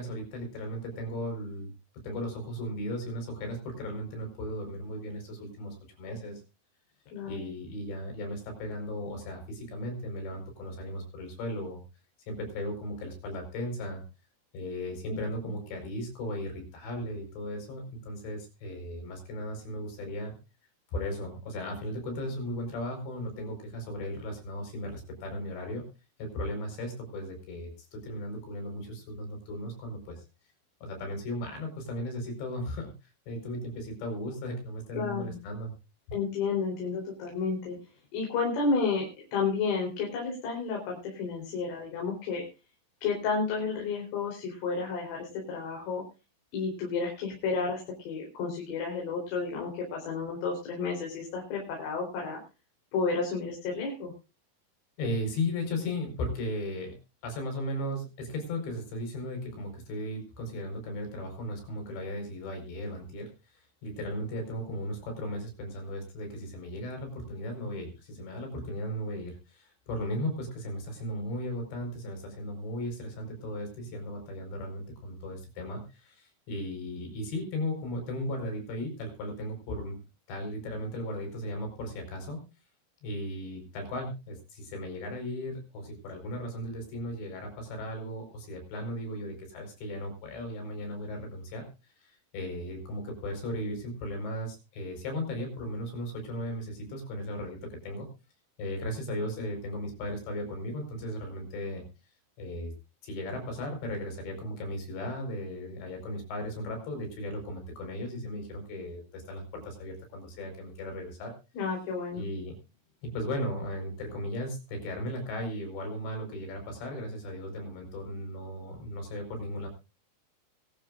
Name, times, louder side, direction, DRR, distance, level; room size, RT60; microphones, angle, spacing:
voice 1, 0.0-1.7 2.0-6.4 7.3-11.8 12.3-14.0 14.5-20.3 20.9-25.8 26.2-30.2 30.8-32.9 33.3-35.7 55.0-57.0 57.2-80.0 80.3-82.4 83.0-91.7 92.0-98.1 98.6-101.9 102.4-102.7 103.0-111.3 112.2-112.6 113.0-119.7, left 1 dB, 60° left, 4 dB, 7.0 m, -36 dB
voice 2, 34.9-35.4 36.1-37.8 38.1-39.1 39.3-42.4 43.0-46.0 46.5-52.4 52.9-54.1 111.6-112.2, left 4 dB, 85° left, -1 dB, 6.6 m, -31 dB
23.5 x 12.0 x 2.5 m, 0.31 s
omnidirectional pair, 5.7 m